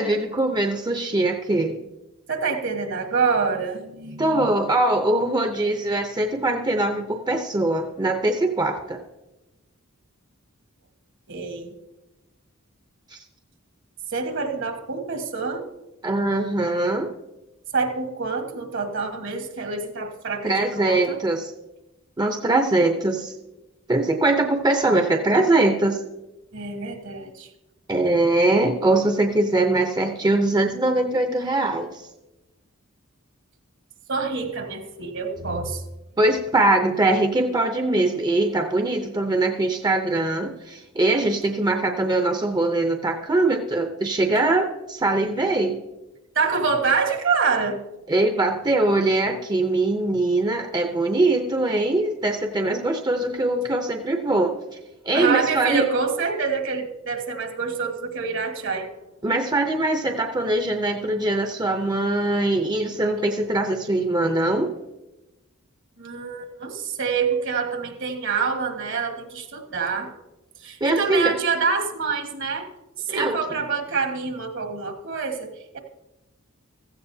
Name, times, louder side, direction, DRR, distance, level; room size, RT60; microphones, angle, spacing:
voice 1, 0.0-1.8 4.2-9.0 13.1-13.2 16.0-17.1 20.4-21.5 22.2-23.3 23.9-26.0 27.9-31.9 36.2-45.8 48.1-54.5 55.1-55.8 59.2-64.7 70.8-71.3 73.1-73.6, right 2 dB, 20° right, 5 dB, 0.7 m, -22 dB
voice 2, 2.3-4.5 11.3-11.7 14.1-15.6 17.7-21.2 26.5-27.5 34.1-35.8 46.3-47.8 55.1-58.9 66.0-70.1 70.6-72.7 73.0-75.5 75.7-75.8, right 5 dB, 65° right, 5 dB, 1.5 m, -26 dB
16.0 x 14.5 x 2.8 m, 1.0 s
head